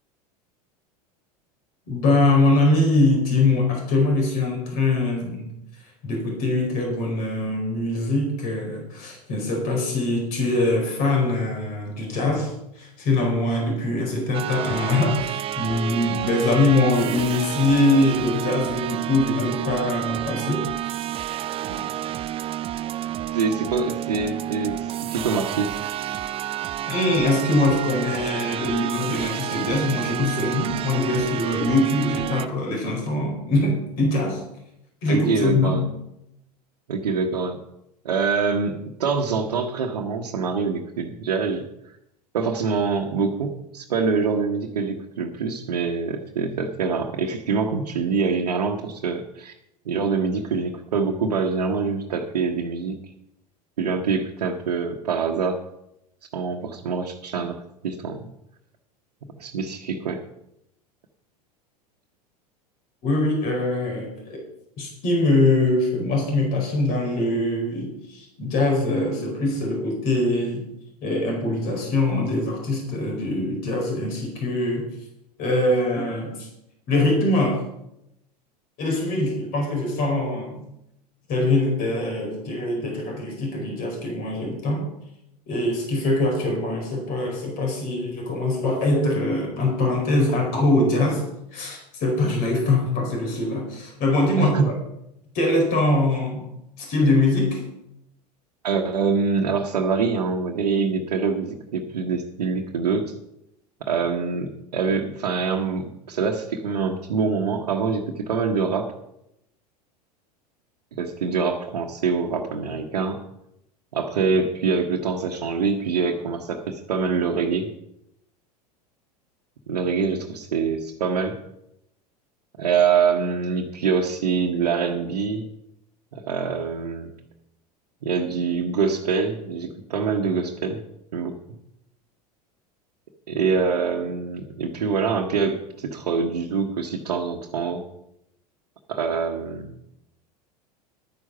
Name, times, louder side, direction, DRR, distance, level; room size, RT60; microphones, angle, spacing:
voice 1, 1.9-5.5 6.0-21.0 26.9-34.4 35.0-35.8 63.0-64.4 64.8-70.6 71.0-74.9 75.4-76.5 76.9-77.6 78.8-80.6 81.3-84.9 85.5-91.2 91.5-94.6 95.3-96.4 96.8-97.6, left 2 dB, 45° left, 1 dB, 4.7 m, -23 dB
sound 1, 14.3-32.5, right 12 dB, 25° right, 0.5 m, -30 dB
voice 2, 23.3-25.8 35.1-35.9 36.9-37.6 38.0-41.6 42.3-49.5 49.8-53.0 53.8-55.6 56.3-58.3 59.4-60.2 94.4-94.7 98.6-103.0 103.8-108.9 110.9-113.2 113.9-117.7 119.7-121.4 122.6-125.4 126.1-127.1 128.0-130.8 131.1-131.3 133.3-137.8 138.9-139.7, right 5 dB, 70° right, 1 dB, 1.2 m, -25 dB
11.5 x 9.4 x 5.5 m, 0.82 s
figure-of-eight pair, 85°, 21 cm